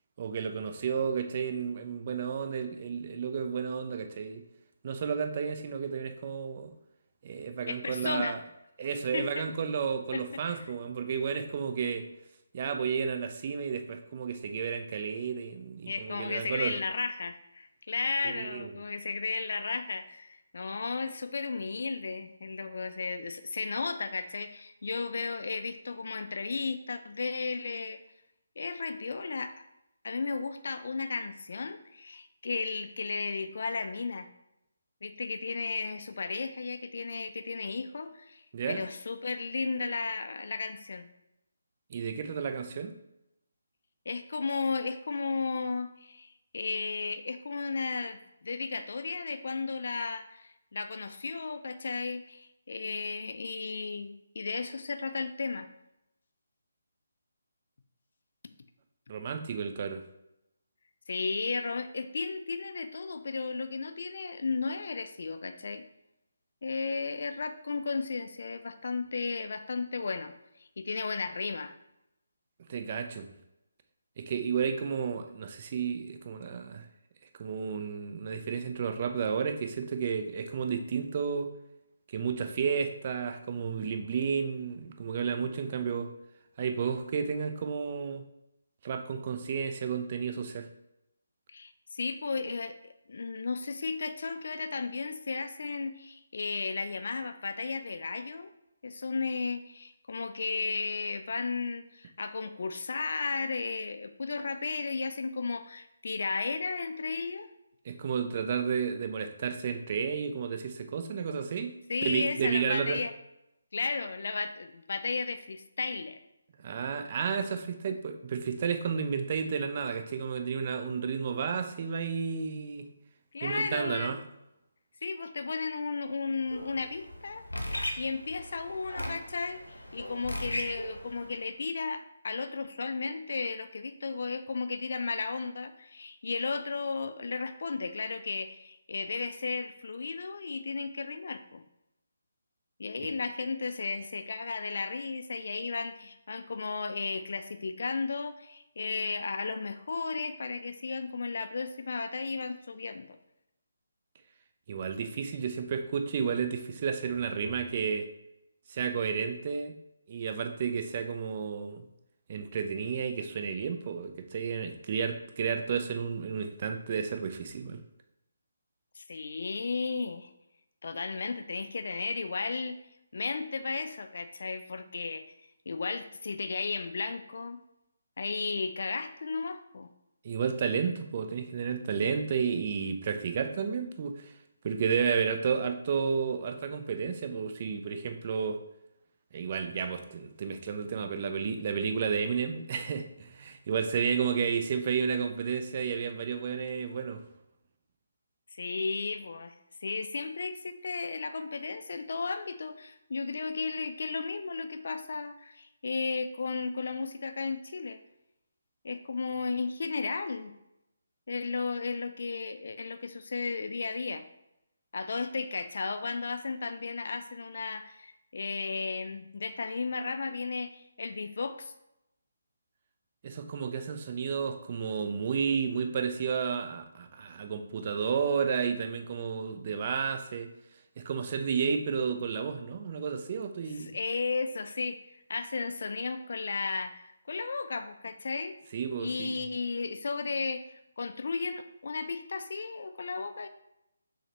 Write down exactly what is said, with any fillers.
O que lo conoció, ¿cachai? En, en buena onda, el, el, el loco es buena onda, ¿cachai? No solo canta bien, sino que también es como... eh, es Es bacán con persona. la... Eso, es bacán con, lo- con los fans, pues, weón, porque igual es como que ya pues llegan a la cima y después como que se quiebran caleta y, Y y es como que como le que dan se cree en la color. raja. Claro, como Sí, que se cree en la raja. No, es súper humilde el loco, se, se nota, ¿cachai? Yo veo, he visto como entrevistas de él, eh, es re piola. A mí me gusta una canción que, el, que le dedicó a la mina. Viste que tiene su pareja ya, que tiene, que tiene hijos, pero ¿ya? súper linda la, la canción. ¿Y de qué trata la canción? Es como, es como, eh, es como una dedicatoria de cuando la, la conoció, ¿cachai? Eh, y, y de eso se trata el tema. Romántico el caro. Sí, Ro- eh, tiene, tiene de todo, pero lo que no tiene no es agresivo, ¿cachai? Eh, es rap con conciencia, es bastante, bastante bueno y tiene buenas rimas. Te cacho. Es que igual hay como, no sé si es como una, es como un- una diferencia entre los rap de ahora, es que siento que es como distinto, que muchas fiestas, como un blin blin, como que habla mucho, en cambio hay pocos que tengan como rap con conciencia, contenido social. Sí, pues eh, no sé si cachado que ahora también se hacen eh, las llamadas batallas de gallo, que son eh, como que van a concursar, eh, puros raperos y hacen como tiraera entre ellos. Es como tratar de, de molestarse entre ellos, como decirse cosas, una cosa así, de, Sí, mi- de esa, las mirar al batallas, otro. claro, la bat- batalla de freestyler. Ah, ah, eso es freestyle. Pues, pero el freestyle es cuando inventáis de la nada, ¿cachai? Como que tenía una- un ritmo base y vais inventando, Claro, ¿no? sí, pues te ponen un- un- una pista y empieza uno, ¿cachai? Y como que le, como que le tira al otro, usualmente los que he visto es como que tiran mala onda y el otro le responde, claro que eh, debe ser fluido y tienen que rimar, pues. Y ahí la gente se, se caga de la risa y ahí van, van como eh, clasificando eh, a los mejores para que sigan como en la próxima batalla y van subiendo. Igual difícil, yo siempre escucho, igual es difícil hacer una rima que sea coherente y aparte que sea como entretenida y que suene bien, porque crear, crear todo eso en un, en un instante debe ser difícil, igual. Sí, totalmente, tenéis que tener igual mente para eso, ¿cachai? Porque igual si te quedáis en blanco, ahí cagaste nomás, po. Igual talento, pues tenés que tener talento y, y practicar también, po, porque debe haber harto, harto, harta competencia, pues si por ejemplo, eh, igual ya pues te- estoy mezclando el tema, pero la, peli- la película de Eminem, igual se veía como que ahí siempre había una competencia y había varios buenos, bueno, Sí, pues, sí, siempre existe la competencia en todo ámbito. Yo creo que, que es lo mismo lo que pasa eh, con, con la música acá en Chile. Es como en general, es lo, es lo que, es lo que sucede día a día. A todo estoy cachado cuando hacen también, hacen una, eh, de esta misma rama viene el beatbox. esos como que hacen sonidos como muy, muy parecidos a, a- a computadora y también como de base, es como ser D J pero con la voz, ¿no? Una cosa así, o estoy... Eso sí, hacen sonidos con la, con la boca, pues, ¿cachai? Sí, pues sí. Y, y sobre, construyen una pista así con la boca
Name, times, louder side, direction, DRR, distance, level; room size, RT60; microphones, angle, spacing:
voice 1, 0.2-4.4 4.8-6.7 7.2-8.4 8.8-12.0 12.5-16.8 18.2-18.7 38.5-38.8 41.9-42.9 59.1-60.0 72.7-73.4 74.2-76.9 77.4-81.5 82.1-86.1 86.6-88.2 88.8-90.7 107.9-111.8 112.0-113.0 116.6-122.9 123.4-124.2 143.0-143.1 154.7-158.1 158.7-159.8 160.1-161.8 162.3-167.8 180.2-184.3 184.6-188.6 189.3-197.2 223.2-230.5 231.0-234.0 238.7-239.3, right 6 dB, 35° right, 7 dB, 0.4 m, -32 dB
voice 2, 7.7-8.4 9.1-9.4 10.1-10.2 15.9-28.0 28.6-29.5 30.0-34.3 35.0-41.1 44.1-55.7 61.1-65.8 66.6-70.3 70.6-71.7 91.5-98.5 98.8-107.5 111.9-113.1 113.7-116.2 123.3-124.1 125.0-141.6 142.8-153.2 169.0-170.3 170.8-172.8 173.1-175.3 175.7-177.6 178.2-179.9 198.5-199.5 199.8-208.0 208.8-210.5 211.3-214.2 214.9-221.7 233.8-238.6 239.0-240.6 241.0-243.5, left 4 dB, 55° left, 9 dB, 0.3 m, -34 dB
sound 1, 126.5-131.4, left 1 dB, 90° left, 0.8 m, -38 dB
6.2 x 2.1 x 2.9 m, 0.85 s
figure-of-eight pair, 145°, 0 cm